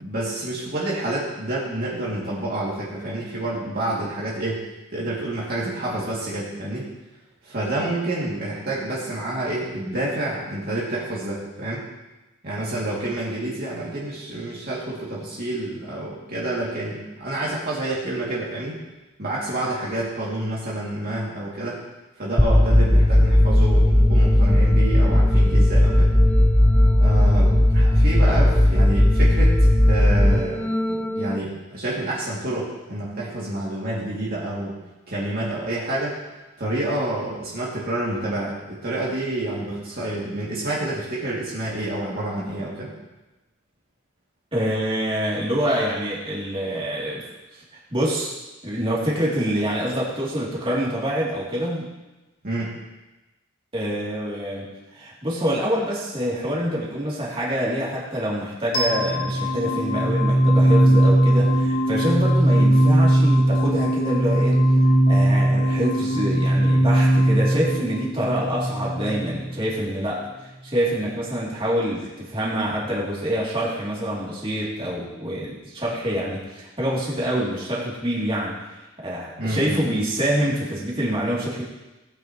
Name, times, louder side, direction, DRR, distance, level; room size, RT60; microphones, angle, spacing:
voice 1, 0.0-4.6 4.9-6.9 7.4-11.9 12.4-18.8 19.2-21.8 22.2-26.1 27.0-34.8 35.1-36.2 36.6-42.9 52.4-52.8 79.4-79.8, right 1 dB, 45° right, -6 dB, 2.4 m, -28 dB
sound 1, 22.4-31.4, left 1 dB, 5° left, 0.3 m, -16 dB
voice 2, 44.5-47.3 47.5-47.6 47.9-48.3 48.6-51.9 53.7-54.7 54.9-64.6 65.1-70.3 70.6-78.6 79.0-81.6, equal, 25° right, -7 dB, 2.8 m, -26 dB
sound 2, 58.7-69.7, right 1 dB, 35° left, 2.7 m, -19 dB
18.0 x 9.1 x 3.0 m, 1.1 s
head